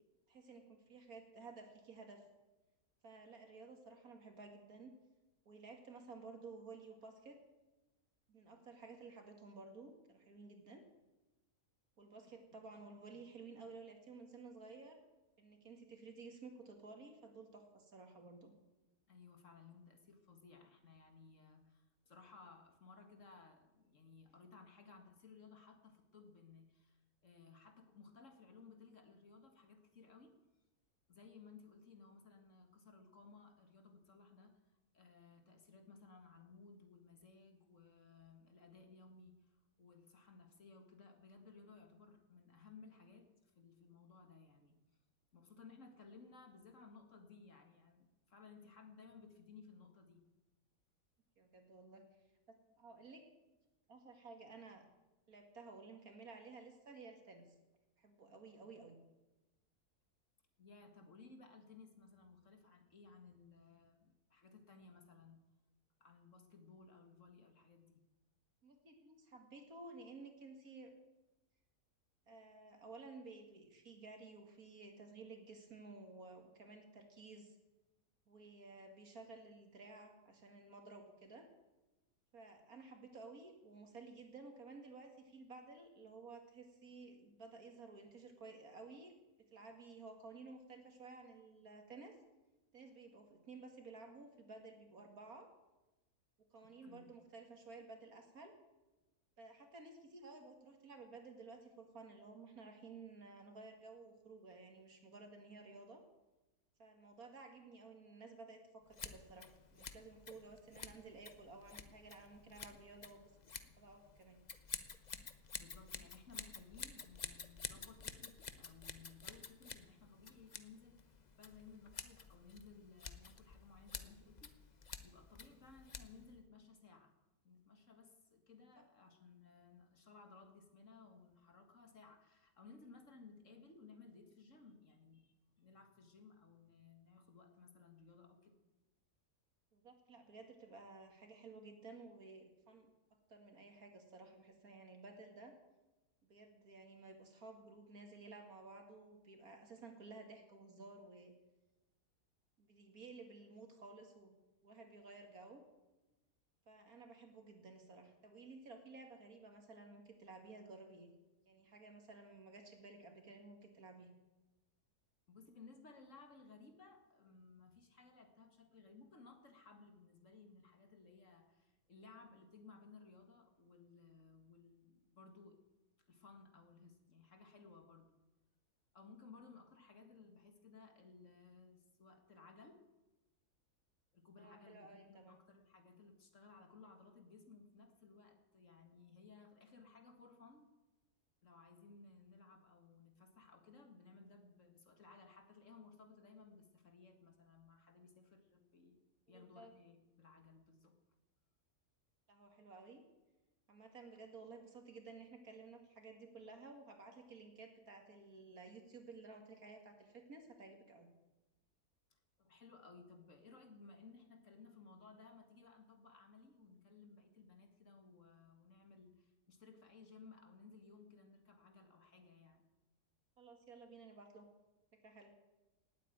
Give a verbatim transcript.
تحسي إن يكون في حاجات هدف ليكي هدف. فلا الرياضة الصراحة أنا بحبها جدا. ولعبت مثلا برضو فولي وباسكت، من أكتر الحاجات اللي حبيتهم برضو كانوا حلوين جدا. والباسكت طبعا والفولي حلوين قوي لو لعبتيهم من سن صغير، انك انتي تفردي جسمك وتطولي، فدول تحفة الصراحة برضو. ايوه فعلا ليهم تأثير فظيع. احنا يعني آه، بصراحة في مرة كده يعني قريت عن حاجة عن تأثير الرياضة حتى في الطب، ان آه، حتى مختلف العلوم بتلجأ للرياضة في حاجات كتير قوي. زي ما انتي قلتي ان هو مثلا كسر القامة الرياضة بتصلح ده. آه، تأثيرات مثلا على المود والمزاج والأداء اليومي والصحة النفسية وكده. بجد الرياضة يعتبر من أهم الحاجات في في الموضوع ده يعني. مبسوطة ان احنا اتكلمنا بالذات عن النقطة دي يعني, يعني فعلا انتي حد دايما بتفيديني في النقطة دي. بجد والله. بس هقولك، اخر حاجة انا لعبتها واللي مكملة عليها لسه هي التنس، بحبه قوي قوي قوي. يا طب قولي لي بقى التنس مثلا مختلف عن ايه عن ال- الحاجات التانية مثلا، عن الباسكت بول او الفولي او الحاجات دي. بصي التنس حبيته لانك انتي آه، اولا بي- بي- في جري وفي تشغيل الجسم و- وكمان التركيز، وبيشغل الدراع عشان المضرب وكده. فانا حبيته قوي ومسلي جدا. وكمان دلوقتي في البادل اللي هو تحسي بدأ يظهر وينتشر كويس قوي. بتلعبي، هو قوانينه مختلفة شوية عن التنس. التنس بيبقوا في اتنين بس بيلعبوا، في البادل بيبقوا أربعة. وقوانين برضو اوكي. مختلفة شوية، البادل أسهل. فحتى ناس كتير قوي بقت تروح تلعب البادل دلوقتي فور فن، اللي هم احنا رايحين نغير جو وخروجه، يعني مش مجرد ان هي رياضة. فالموضوع ده عاجبني قوي ان الناس بدأت تفكر كده الصراحة، مش لازم خروجه بس ان انا انزل اكل او اعمل حاجة، لا انا ممكن العب رياضة واتبسط بقى كمان. بالظبط يعني احنا محتاجين نظبط فكرة او نزود فكرة ان احنا طبيعي ننزل بدل ما ننزل نخرج او ننزل ناكل حاجة معينة زي ما انت قلتي. يبقى الطبيعي بتاعنا ان احنا ننزل نتمشى ساعة، نتمشى بس كده بالظبط. عشان نشتغل عضلات جسمنا ونحركها ساعة. او ننزل مثلا نتقابل ونعمل ديت في الجيم، يعني نلعب في الجيم او ن- ناخد وقت مثلا رياضة او كده. بالظبط، لا بجد بتبقى حاجة حلوة جدا وفن اكتر من اي حاجة الصراحة بحسها. يعني البادل ده بجد، يعني ما يبقوا صحاب جروب نازل يلعب مع بعض، وبيبقى اساسا كلها ضحك وهزار، وبيقلب المود خالص، وواحد بيغير جو. فانا بحبه جدا الصراحه. طب قولي انت، لو في لعبه غريبه مثلا ممكن تلعبيها تجربي ايه؟ يعني حاجه مثلا ما جاتش في بالك قبل كده ان ممكن تلعبيها. بصي بالنسبة للعب الغريبة، ما فيش حاجة لعبتها بشكل غريب. ممكن نط الحبل بالنسبة لي من الحاجات اللي هي اللعب اللي بتجمع بين الرياضة وال, وال... برضو الفن او الهس، يعني حاجة حلوة برضو. او ممكن برضو من اكتر الحاجات اللي بحس كده ال- سواقة العجل، ركوب اه العجل حلوه قوي بجد من طبعا. اكتر الحاجات اللي بتشتغل على كل عضلات الجسم، وفي نفس الوقت يعني هي في الاخر حاجة فور فن. لو عايزين نلعب او نتفسح او كده بنعمل ده ب- بسواقة العجل. حتى تلاقيها مرتبطة دايما بالسفريات، مثلا مع حد بيسافر بي- بياخدوا وقت بالظبط. بالعجل بالظبط. لا هو حلو قوي. عامه بجد والله اتبسطت جدا ان احنا اتكلمنا في الحاجات دي كلها، وهبعت لك اللينكات بتاعه اليوتيوب اللي انا قلت لك عليها بتاعه الفتنس، هتعجبك قوي. طب حلو قوي. طب ايه رأيك بما ان احنا اتكلمنا في الموضوع ده، ما تيجي بقى نطبق عملي ونكلم بقية البنات كده و- ونعمل نشترك في اي جيم او ننزل يوم كده نركب عجل او حاجة يعني. خلاص يلا بينا نبعت لهم، فكره حلوه.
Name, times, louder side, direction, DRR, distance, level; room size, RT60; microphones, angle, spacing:
voice 1, 0.3-2.2 3.0-4.9 5.5-7.4 8.3-10.8 12.0-15.0 15.4-18.5 51.4-52.0 52.5-53.3 53.9-54.8 55.3-57.4 58.0-59.0 68.6-70.9 72.3-77.6 78.3-81.5 82.3-89.1 89.5-92.2 92.7-95.5 96.5-98.5 99.4-106.0 106.8-113.3 113.8-114.4 139.7-142.9 143.3-145.5 146.3-151.3 152.6-154.3 154.6-155.6 156.7-161.1 161.5-164.1 184.4-185.4 199.3-199.7 202.3-203.0 203.7-211.1 223.4-224.5 224.9-225.3, right 3 dB, 70° right, 5 dB, 2.6 m, -55 dB
voice 2, 19.1-30.4 31.1-34.5 34.9-44.8 45.3-50.2 60.6-65.4 66.0-68.0 96.6-97.2 115.6-127.1 127.4-138.5 165.3-175.6 176.1-178.2 178.9-182.8 184.1-190.7 191.4-199.0 199.3-200.9 212.1-222.6, left 4 dB, 55° left, 6 dB, 2.1 m, -60 dB
Scissors, 108.9-126.4, left 5 dB, 35° left, 0.8 m, -51 dB
18.5 x 8.5 x 8.9 m, 1.0 s
omnidirectional pair, 1.6 m